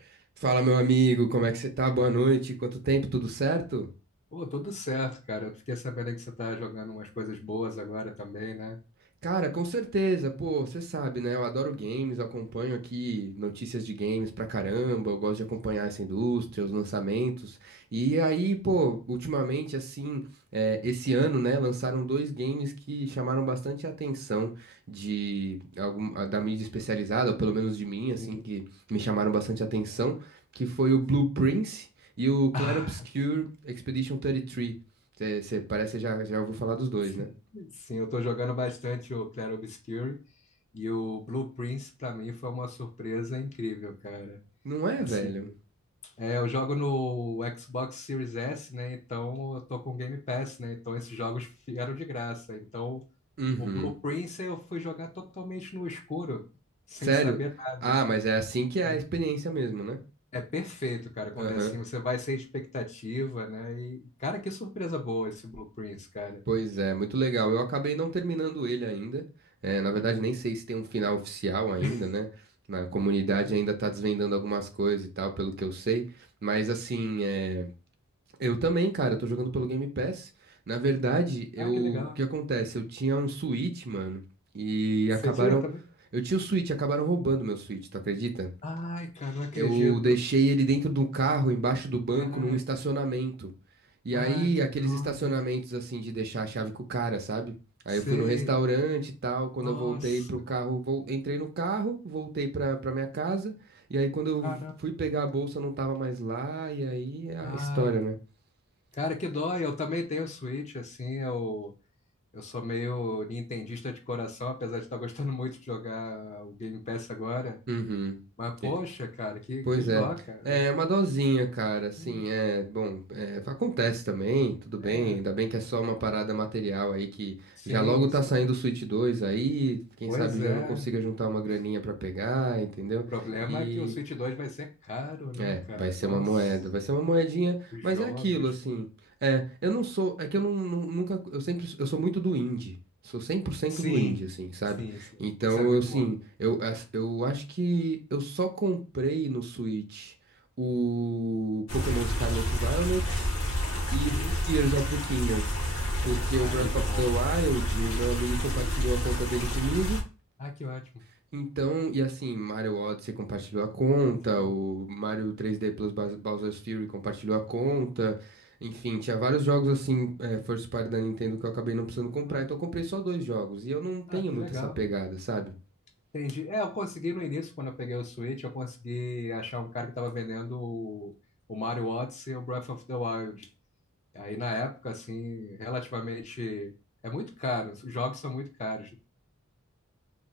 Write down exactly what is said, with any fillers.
Fala, meu amigo, como é que você tá? Boa noite. Quanto tempo? Tudo certo? Pô, tudo certo, cara. Eu fiquei sabendo que você tá jogando umas coisas boas agora também, né? Cara, com certeza. Pô, você sabe, né? Eu adoro games, eu acompanho aqui notícias de games pra caramba, eu gosto de acompanhar essa indústria, os lançamentos. E aí, pô, ultimamente, assim, é, esse ano, né, lançaram dois games que chamaram bastante a atenção de algum, da mídia especializada, ou pelo menos de mim, assim, que me chamaram bastante atenção, que foi o Blue Prince e o Clair Ah, Obscur Expedition trinta e três. Você você parece que já, já ouviu falar dos dois, né? sim, eu tô jogando bastante o Clair Obscur e o Blue Prince pra mim foi uma surpresa incrível, cara. Não é, Assim, velho? é, eu jogo no Xbox Series S, né? Então eu tô com o Game Pass, né? Então esses jogos vieram de graça. Então o Blue Uhum. Prince eu fui jogar totalmente no escuro, sem Sério? saber Ah, nada. mas é assim que é a experiência mesmo, né? É perfeito, cara, quando é assim, Aham. você vai sem expectativa, né? E, cara, que surpresa boa esse Blue Prince, cara. Pois é, muito legal. Eu acabei não terminando ele ainda. É, na verdade, nem sei se tem um final oficial ainda, né? Na comunidade ainda tá desvendando algumas coisas e tal, pelo que eu sei. Mas assim, é, eu também, cara, eu tô jogando pelo Game Pass. Na verdade, eu, Ah, que o que legal. acontece? Eu tinha um Switch, mano, e Você tinha acabaram. também? Eu tinha o Switch, acabaram roubando meu Switch, tu acredita? Ai, cara, não Eu acredito. deixei ele dentro do carro, embaixo do banco, num Ai, estacionamento. E ai, aí, que aqueles droga. estacionamentos assim de deixar a chave com o cara, sabe? Aí eu fui no Sei. restaurante e tal. Quando eu voltei pro Nossa, carro, vol- entrei no carro, voltei pra, pra minha casa. E aí, quando eu cara. fui pegar a bolsa, não tava mais lá. E aí é a história, Ai, né? cara, que dó. Eu também tenho Switch, assim, eu, eu sou meio nintendista de coração, apesar de estar gostando muito de jogar o Game Pass agora. Uhum. Mas, poxa, cara, que, que Pois é. dó, cara. É uma dosinha, cara. Assim, é. Bom, é, acontece também, tudo bem. É, Ainda bem que é só uma parada material aí que já sim, logo tá sim. saindo o Switch dois aí. Quem Pois sabe já não é. consiga juntar uma graninha pra pegar, O entendeu? problema é que o E. Switch dois vai ser caro, né, É, vai cara? ser uma moeda, Nossa, vai ser uma moedinha, os mas é aquilo, jogos. assim. É, eu não sou. É que eu não, nu- nunca. Eu sempre. Eu sou muito do indie. Sou cem por cento do indie, Sim, assim, sabe? sim, sim. Isso é Então, eu, muito bom. assim, eu, as- eu acho que eu só comprei no Switch o Pokémon Scarlet e Violet e o Tears of the Kingdom. Porque o Ah, Breath muito of the bom. Wild, o meu amigo compartilhou a conta dele comigo. Ah, que ótimo. Então, e assim, Mario Odyssey compartilhou a conta, o Mario três D Plus Bowser- Bowser's Fury compartilhou a conta. Enfim, tinha vários jogos assim, é, First Party da Nintendo que eu acabei não precisando comprar, então eu comprei só dois jogos. E eu não Ah, tenho que muito essa legal. pegada, sabe? Entendi. É, eu consegui no início, quando eu peguei o Switch, eu consegui achar um cara que estava vendendo o, o Mario Odyssey e o Breath of the Wild. Aí na época, assim, relativamente. É muito caro, os jogos são muito caros.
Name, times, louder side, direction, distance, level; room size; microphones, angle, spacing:
voice 1, 0.4-3.9 9.2-20.2 20.5-28.6 28.9-31.9 32.2-34.7 35.2-37.3 44.6-45.5 53.4-53.9 57.0-57.4 57.8-60.0 61.4-61.7 66.5-69.2 69.6-72.3 72.7-76.0 76.4-77.7 78.4-80.3 80.7-84.2 84.5-85.6 86.1-88.5 89.5-93.5 94.0-97.5 97.9-103.5 103.9-108.1 117.7-118.2 118.6-118.7 119.7-120.1 120.5-133.0 133.5-133.9 135.4-138.9 139.2-142.8 143.1-150.1 150.6-153.3 153.9-154.2 154.5-155.4 156.0-160.0 161.3-168.1 168.6-175.5, right 3 dB, 45° right, 0.5 m, -29 dB
voice 2, 4.3-8.8 28.2-28.4 32.5-33.0 37.5-40.2 40.7-44.4 45.0-45.5 46.2-53.0 53.6-56.4 56.9-58.0 58.8-59.0 60.3-66.4 70.2-70.4 71.8-72.0 73.4-73.6 81.6-82.2 85.2-85.8 88.6-90.0 92.1-92.6 94.1-95.4 97.9-98.6 99.6-100.4 104.4-104.7 107.4-107.9 108.9-111.7 112.3-117.6 118.4-120.6 122.0-122.2 124.8-125.2 127.6-128.3 130.1-130.9 133.1-136.2 137.7-138.7 143.7-144.2 144.8-145.0 145.6-146.1 153.9-154.3 156.4-157.1 160.4-160.8 164.3-164.5 172.3-172.4 174.1-174.8 176.1-181.1 181.5-183.5 184.1-186.7 187.0-188.9, left 2 dB, 30° left, 0.5 m, -34 dB
sound 1, 151.7-160.0, equal, 60° left, 1.0 m, -29 dB
2.6 x 2.3 x 4.0 m
head